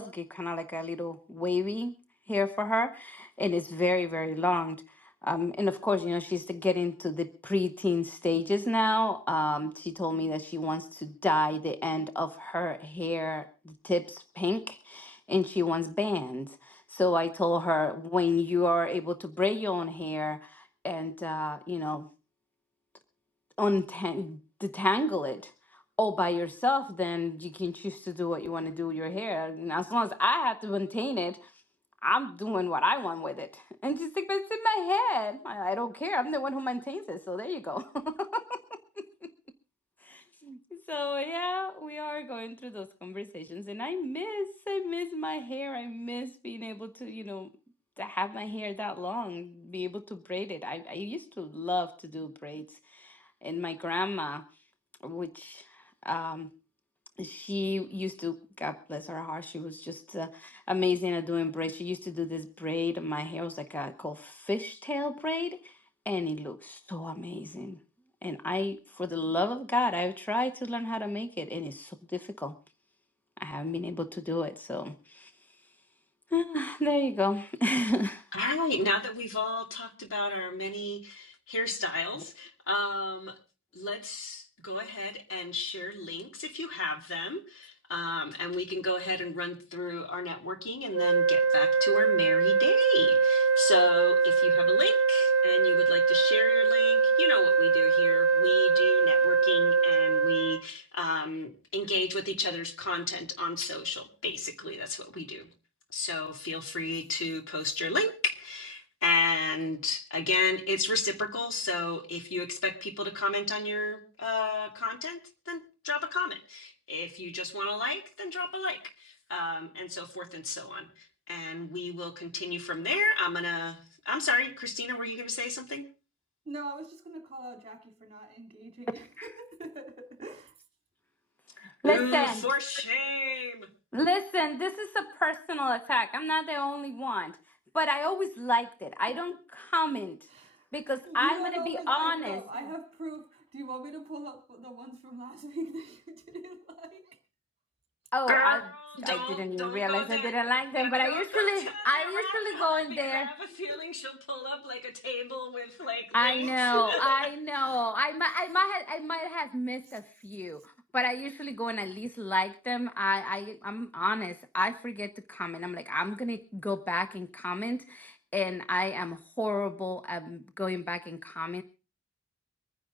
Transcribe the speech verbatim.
get kind of like a little wavy hair for her, and it's very, very long. Um, and of course, you know, she's getting to the preteen stages now. Um, she told me that she wants to dye the end of her hair, the tips, pink, and she wants bands. So I told her, when you are able to braid your own hair and, uh, you know, untang- detangle it all by yourself, then you can choose to do what you want to do with your hair. And as long as I have to maintain it, I'm doing what I want with it. And she's like, but it's in my head. I, I don't care. I'm the one who maintains it. So there you go. So yeah, we are going through those conversations, and I miss, I miss my hair. I miss being able to, you know, to have my hair that long, be able to braid it. I, I used to love to do braids. And my grandma, which um, she used to, God bless her heart, she was just uh, amazing at doing braids. She used to do this braid. My hair was like a called fishtail braid, and it looked so amazing. And I, for the love of God, I've tried to learn how to make it, and it's so difficult. I haven't been able to do it. So there you go. All right. Now that we've all talked about our many hairstyles, um, let's go ahead and share links if you have them. Um, and we can go ahead and run through our networking and then get back to our merry day. So if you have a link and you would like to share your link, you know what we do here. We do networking and we um, engage with each other's content on social. Basically, that's what we do. So feel free to post your link. And again, it's reciprocal. So if you expect people to comment on your uh, content, then drop a comment. If you just want to like, then drop a like, um, and so forth and so on. And we will continue from there. I'm gonna, I'm sorry, Christina, were you gonna say something? No, I was just gonna call out Jackie for not engaging. Listen, Ooh, for shame. Listen, this is a personal attack. I'm not the only one, but I always liked it. I don't comment because you I'm gonna be honest. I have proof. Do you want me to pull up the ones from last week that you didn't like? Oh, Girl, I, I didn't even realize I didn't like them, but I usually, I usually go in there. I have a feeling she'll pull up like a table with like. I know, I know. I might, I might have, I might have missed a few, but I usually go and at least like them. I, I, I'm honest. I forget to comment. I'm like, I'm gonna go back and comment, and I am horrible at going back and comment.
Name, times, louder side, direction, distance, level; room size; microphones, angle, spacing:
voice 1, 0.0-1.9 2.3-4.8 5.2-22.1 23.6-25.5 26.0-31.5 32.0-39.0 40.1-47.5 48.0-52.6 52.9-54.4 55.0-55.6 56.0-56.5 57.2-65.6 66.1-67.8 68.2-72.5 73.4-75.3 76.3-78.2 129.2-129.3 131.8-132.4 133.9-137.4 137.7-140.2 140.7-142.4 148.1-148.6 149.0-153.3 156.1-171.6, left 2 dB, 10° left, 0.9 m, -31 dB
voice 2, 78.3-83.4 83.7-105.5 105.9-115.2 115.5-123.8 124.1-125.8 131.6-133.7 148.3-150.3 150.7-156.5 156.9-157.0, left 2 dB, 70° left, 2.4 m, -32 dB
sound 1, 90.9-100.6, right 5 dB, 65° right, 0.8 m, -23 dB
voice 3, 126.5-130.5 140.3-147.2 153.7-153.8 156.4-157.2 157.5-157.8, right 1 dB, 30° right, 2.4 m, -40 dB
24.0 x 10.0 x 3.7 m
head